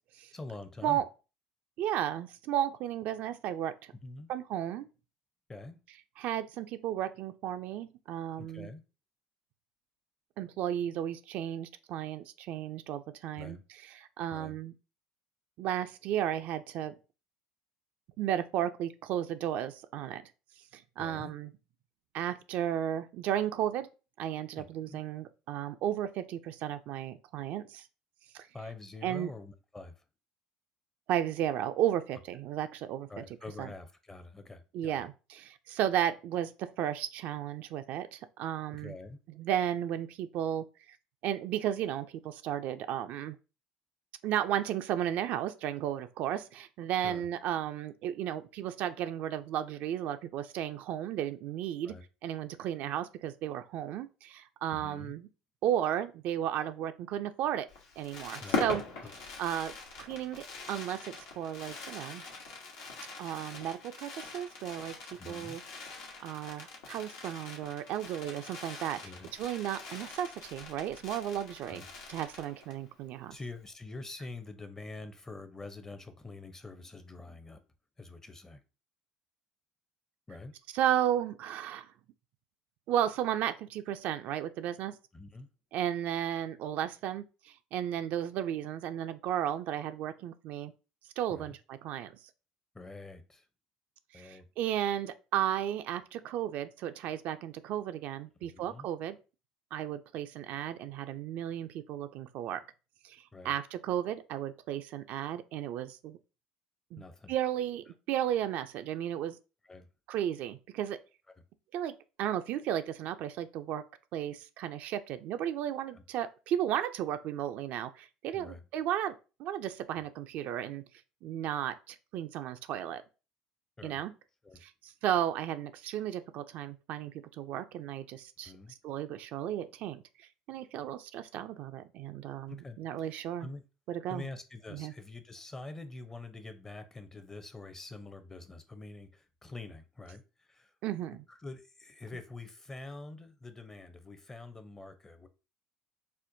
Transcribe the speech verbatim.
It's a long time. Small yeah, small cleaning business. I worked Mhm. from home, Okay. had some people working for me. Um, Okay. employees always changed, clients changed all the time. Right. Right. Um, last year, I had to metaphorically close the doors on it. Okay. Um, after during COVID, I ended up Okay. losing um, over fifty percent of my clients five zero and or one five? five zero, over fifty. Okay. It was actually over Right. Over fifty percent. half. Got it. Okay. Yep. Yeah. So that was the first challenge with it. Um, Okay. then when people and because you know people started um not wanting someone in their house during COVID, of course. Right. Then, um, it, you know, people start getting rid of luxuries. A lot of people are staying home. They didn't need Right. anyone to clean their house because they were home, Mhm. um, or they were out of work and couldn't afford it anymore. Right. So, Right. uh, cleaning, unless it's for like you know um, medical purposes, where like people Mhm. are housebound or elderly or something like that, Right. it's really not a necessity, right? It's more of a luxury Right. to have someone come in and clean your house. So you're so you're seeing the demand for residential cleaning services drying up, is what you're saying, right? So, well, so I'm at fifty percent, right, with the business, Mhm. and then or less than, and then those are the reasons, and then a girl that I had working for me stole a Right. bunch of my clients. Right. Right. And I, after COVID, so it ties back into COVID again. Before Mhm. COVID, I would place an ad and had a million people looking for work. Right. After COVID, I would place an ad and it was Nothing. barely barely a message. I mean, it was Right. crazy because Right. feel like I don't know if you feel like this or not, but I feel like the workplace kind of shifted. Nobody really wanted to people wanted to work remotely now. They didn't Right. they wanted wanted to sit behind a computer and not clean someone's toilet, you Right. know? Sure. So I had an extremely difficult time finding people to work and I just Mhm. slowly but surely it tanked. And I feel real stressed out about it and um Okay. not really sure Let me where to let go me ask you from this. here. If you decided you wanted to get back into this or a similar business, but meaning cleaning, right? Mhm. Could if if we found the demand, if we found the market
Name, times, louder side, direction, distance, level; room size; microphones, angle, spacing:
voice 1, 0.3-1.0 4.0-4.3 5.5-5.8 8.4-8.8 13.4-13.6 14.3-14.5 21.0-21.3 24.6-24.7 24.9-25.0 28.5-30.0 33.1-35.1 38.7-39.2 47.0-47.2 51.8-52.0 54.7-55.1 58.4-58.6 59.0-59.1 65.2-65.6 69.0-69.3 71.7-71.8 73.3-77.6 78.0-78.6 80.3-80.5 85.1-85.5 91.3-91.5 92.7-93.4 94.1-94.5 98.4-98.9 103.3-103.5 107.0-107.3 107.9-108.0 109.7-109.9 115.9-116.0 118.3-118.6 123.8-124.0 124.4-124.6 128.4-128.7 132.5-132.8 133.4-133.6 134.1-140.2 140.5-140.7 141.3-145.3, left 2 dB, 15° left, 0.6 m, -45 dB
voice 2, 1.8-3.9 4.3-4.9 6.2-8.7 10.4-13.6 13.8-14.7 15.6-16.9 18.2-20.2 20.7-21.5 22.1-23.9 24.2-27.9 28.3-28.5 29.0-29.3 31.1-33.2 33.6-33.7 34.7-38.9 39.4-41.0 41.2-43.4 44.2-51.9 52.2-55.3 55.6-57.7 58.0-58.8 59.4-59.7 60.0-62.2 63.2-64.9 65.3-65.6 66.2-69.0 69.3-71.8 72.1-73.4 80.7-81.9 82.9-84.9 85.7-90.7 91.2-92.1 94.1-99.2 99.7-102.6 103.0-106.2 106.9-109.4 110.1-111.0 111.7-113.8 114.1-119.1 119.4-120.8 121.2-123.0 123.8-124.1 124.6-127.1 127.4-128.5 128.8-133.5 133.9-134.3 134.7-134.9 140.8-141.2, right 11 dB, 60° right, 0.3 m, -34 dB
Fireworks, 57.7-72.9 73.2-73.3 73.4-73.7, left 4 dB, 80° left, 1.0 m, -42 dB
4.3 x 2.1 x 2.6 m
supercardioid pair, 80°, 3 cm